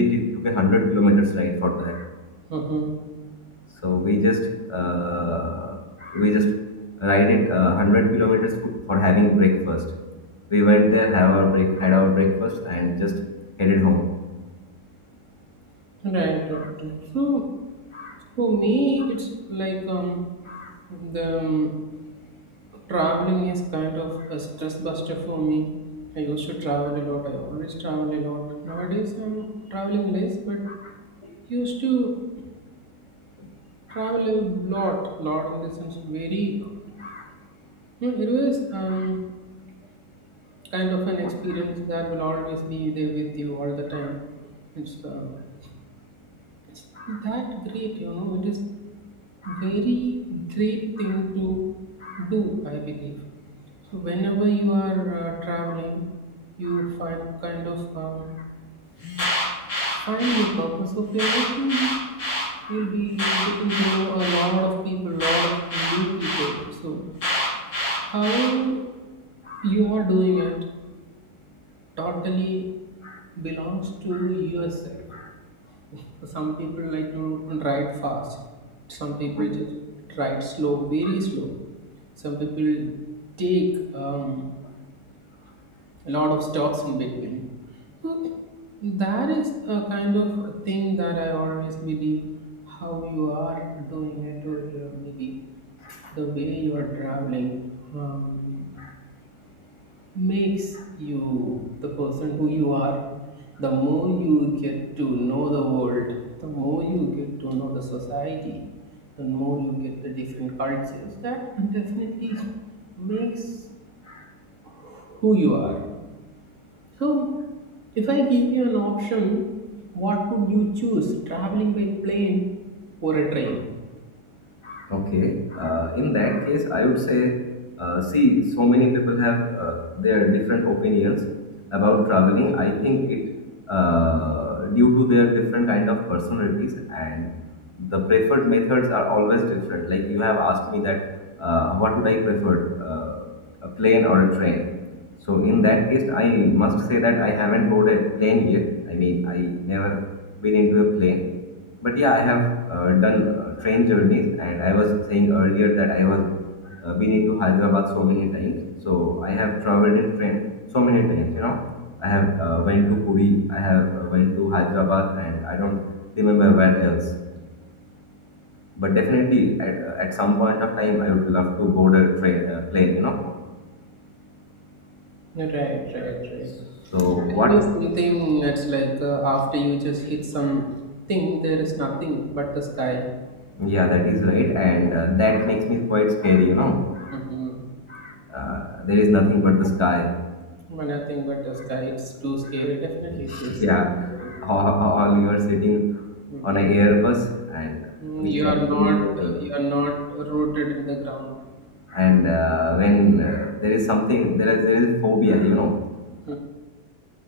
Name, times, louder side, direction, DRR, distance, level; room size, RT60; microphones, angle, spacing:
voice 1, 0.0-2.0 3.8-6.6 7.0-9.8 10.5-13.2 13.6-14.1 16.5-16.6 17.9-18.1 20.5-20.7 28.7-28.9 30.7-30.9 33.9-34.1 34.8-34.9 37.0-37.2 38.9-39.1 41.5-41.6 43.9-44.1 47.0-47.2 49.4-49.7 52.0-52.2 55.6-55.7 56.6-56.8 59.9-60.1 62.6-62.9 65.8-66.0 69.5-69.6 70.3-70.4 73.0-73.2 74.1-74.2 75.1-75.3 79.4-79.5 95.8-96.0 98.8-98.9 114.1-114.2 124.6-127.4 127.8-131.2 131.7-133.2 133.7-137.3 137.8-141.0 141.4-143.3 143.6-144.7 145.3-150.0 150.4-151.3 151.8-156.3 156.8-158.6 158.8-160.4 160.7-161.6 162.0-165.8 166.2-167.1 168.8-173.3 176.9-177.6 183.6-187.2 187.9-190.2 191.6-191.7 193.3-195.9 196.4-197.8 198.2-199.3 201.9-205.8, left 2 dB, 20° left, 4 dB, 1.0 m, -20 dB
voice 2, 2.5-2.9 16.0-17.5 18.4-20.2 20.9-21.7 22.9-25.7 26.1-30.6 31.5-32.1 33.9-36.7 38.0-39.2 40.7-44.2 44.7-45.3 47.1-48.6 49.5-51.7 52.2-53.1 53.9-56.0 56.6-58.3 60.0-62.0 62.7-67.0 67.8-68.8 69.6-70.5 72.0-72.7 73.4-75.0 75.9-76.0 76.3-78.3 78.9-79.6 80.1-81.5 82.2-82.9 83.4-84.5 86.0-87.4 88.0-88.2 88.8-92.2 92.7-95.3 96.1-97.5 97.9-98.7 100.1-103.0 103.6-108.6 109.2-112.5 113.0-113.5 114.6-115.8 117.0-117.3 118.0-119.4 119.9-122.5 123.0-123.6 175.3-176.5 177.4-180.6 181.1-183.1 187.1-187.6 190.7-193.8 194.2-194.3 196.3-196.5 198.0-201.4 206.3-206.4, right 2 dB, 45° right, 1 dB, 1.9 m, -25 dB
Alarm, 59.0-60.5 61.1-62.5 63.1-64.5 65.2-66.5 67.2-68.5, left 1 dB, 90° left, 4.1 m, -25 dB
13.0 x 8.4 x 4.0 m, 1.2 s
omnidirectional pair, 1.9 m